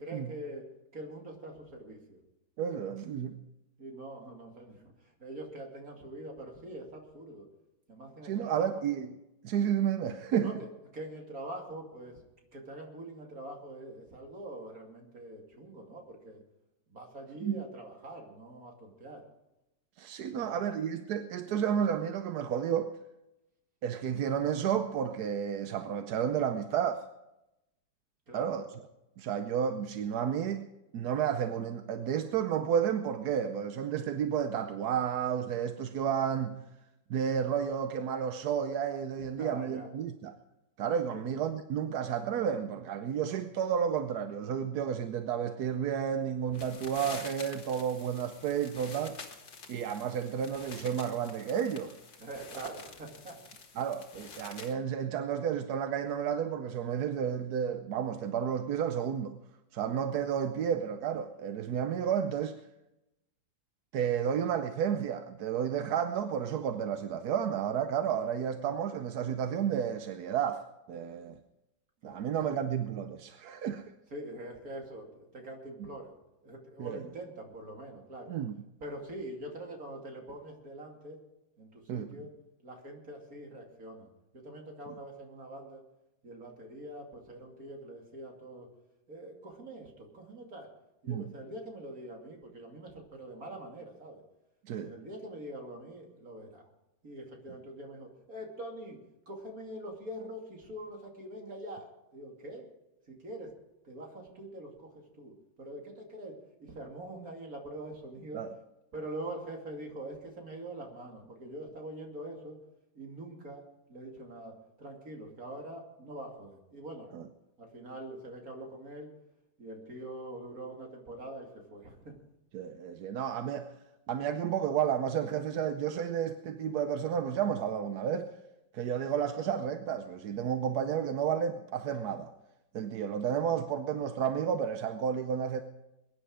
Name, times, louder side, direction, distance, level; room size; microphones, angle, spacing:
voice 1, 0.0-2.2 3.8-7.5 7.9-8.7 10.4-12.2 12.5-16.4 16.9-19.3 20.2-20.6 28.3-28.6 39.2-39.9 41.1-41.2 52.2-53.4 72.0-72.7 74.1-78.3 78.8-81.2 81.6-82.3 82.6-84.1 84.3-85.8 86.2-88.7 89.1-90.7 91.0-94.2 94.8-96.7 97.0-99.0 99.3-102.7 103.1-103.6 103.8-108.4 108.9-112.6 112.9-113.6 113.9-117.1 117.6-119.1 119.6-122.2, right 1 dB, 45° right, 3.0 m, -44 dB
voice 2, 2.6-3.4 8.2-9.1 9.4-10.5 17.4-17.6 20.0-22.9 23.8-27.1 28.3-28.7 29.2-30.7 30.9-36.6 37.1-40.3 40.8-49.2 49.7-51.9 53.8-59.4 59.7-62.6 63.9-71.4 72.0-73.9 76.8-77.0 78.3-78.5 81.9-82.1 91.1-91.2 94.6-94.9 108.3-108.5 117.1-117.3 122.5-123.7 124.1-128.3 128.7-132.3 132.7-135.6, right 8 dB, 65° right, 1.1 m, -31 dB
voodoo LP static, 46.5-54.7, left 4 dB, 55° left, 2.2 m, -48 dB
22.0 x 10.0 x 4.9 m
omnidirectional pair, 2.1 m